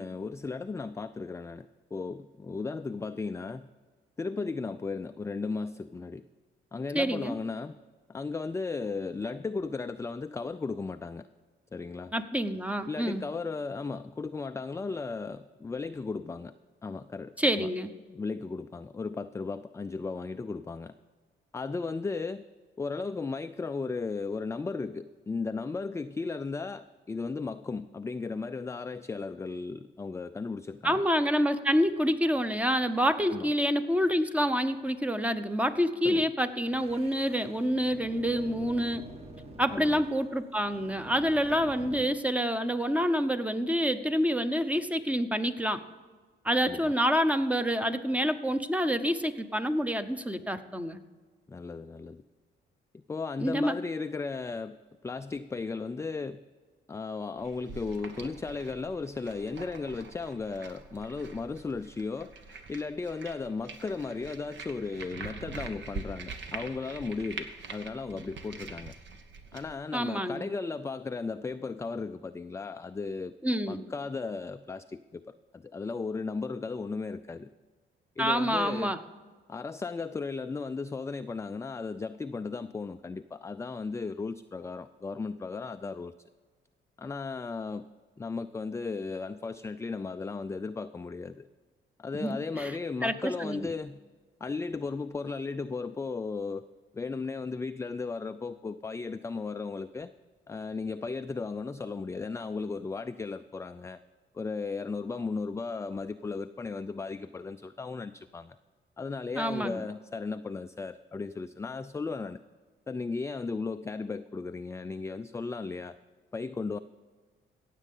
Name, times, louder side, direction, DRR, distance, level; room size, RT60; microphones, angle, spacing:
voice 1, 0.0-3.7 4.2-6.2 6.7-7.8 8.1-11.3 11.7-12.1 12.9-16.5 16.8-17.7 18.1-20.9 21.5-22.4 22.8-31.0 33.3-33.5 36.0-36.3 39.7-40.0 46.6-46.9 51.5-52.2 53.1-54.8 55.0-56.4 56.9-68.9 69.5-73.3 73.7-77.5 78.2-78.9 79.5-86.1 87.0-87.9 88.2-91.5 92.0-94.0 94.4-96.7 96.9-100.1 100.5-104.0 104.3-108.6 109.0-112.4 112.9-116.0 116.3-116.8, left 4 dB, 15° left, 9 dB, 0.3 m, -35 dB
voice 2, 6.9-7.4 12.1-13.2 17.4-17.9 30.8-39.0 39.6-45.8 46.4-51.0 53.4-53.7 69.9-70.5 73.4-73.8 78.2-79.0 92.1-92.7 93.0-93.7 109.4-109.8, equal, 5° right, 10 dB, 0.8 m, -27 dB
sound 1, 36.7-42.0, right 1 dB, 30° right, 1.5 m, -48 dB
sound 2, 57.4-69.7, right 4 dB, 65° right, 1.2 m, -44 dB
16.5 x 7.5 x 5.4 m, 1.4 s
cardioid pair, 90°, 20 cm